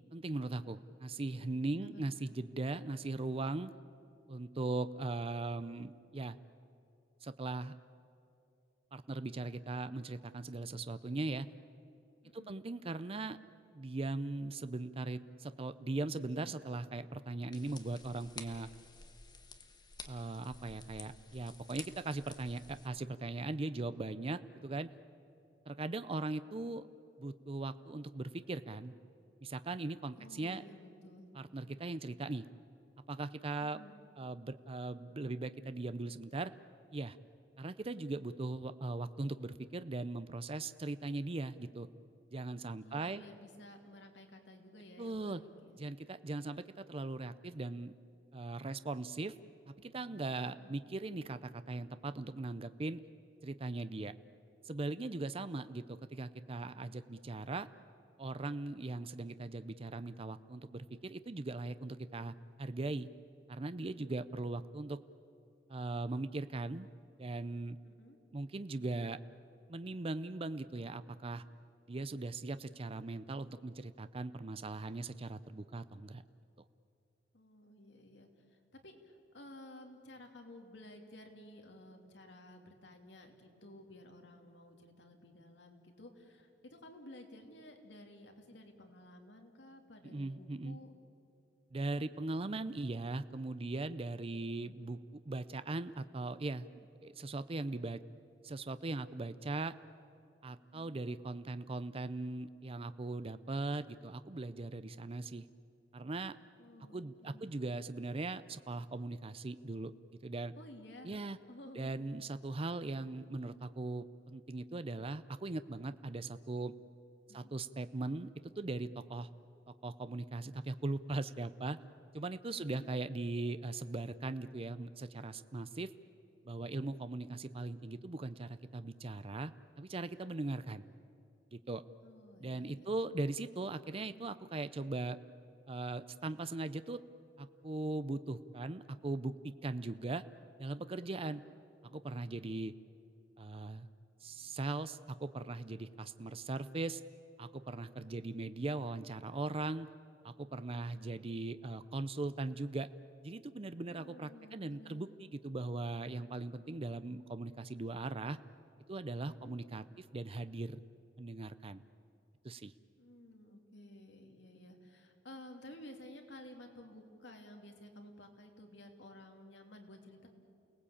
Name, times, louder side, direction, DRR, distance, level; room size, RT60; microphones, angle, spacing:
voice 1, 0.1-3.7 4.3-6.4 7.2-7.8 8.9-11.5 12.3-13.4 13.7-18.7 20.1-24.9 25.7-26.9 27.2-28.9 29.4-30.6 31.3-32.4 33.1-33.8 34.2-36.5 36.9-37.2 37.6-41.9 42.3-43.2 45.0-45.4 45.8-47.9 48.3-49.4 49.7-53.0 53.4-54.1 54.6-55.8 56.1-57.7 58.2-63.1 63.5-65.0 65.7-66.9 67.2-67.8 68.3-69.2 69.7-71.4 71.9-76.2 90.0-90.8 91.7-96.7 97.0-98.0 98.4-99.7 100.4-105.5 105.9-106.4 106.9-109.9 110.2-110.5 111.0-111.4 111.7-116.7 117.3-119.3 119.7-121.8 122.1-125.9 126.5-129.5 129.8-130.8 131.5-131.8 132.4-135.2 135.7-137.0 137.4-140.2 140.6-141.4 141.8-142.7 143.4-143.9 144.2-147.0 147.4-149.9 150.2-152.9 153.2-158.4 158.9-160.8 161.2-161.8 162.4-162.7, right 2 dB, 35° right, 13 dB, 0.6 m, -39 dB
voice 2, 1.7-2.2 12.2-12.6 26.8-27.0 30.2-31.3 33.6-33.9 42.8-45.8 50.4-50.9 67.8-68.2 77.3-90.9 94.6-94.7 100.7-101.3 106.6-107.5 110.6-111.2 111.5-111.9 117.3-117.5 122.6-122.9 132.0-133.0 141.1-141.4 148.4-148.9 153.9-155.1 159.3-159.5 163.0-170.3, left 1 dB, 80° left, 4 dB, 2.8 m, -54 dB
sound 1, 17.5-22.9, left 4 dB, 25° left, 1.5 m, -52 dB
29.0 x 18.5 x 8.6 m, 2.6 s
head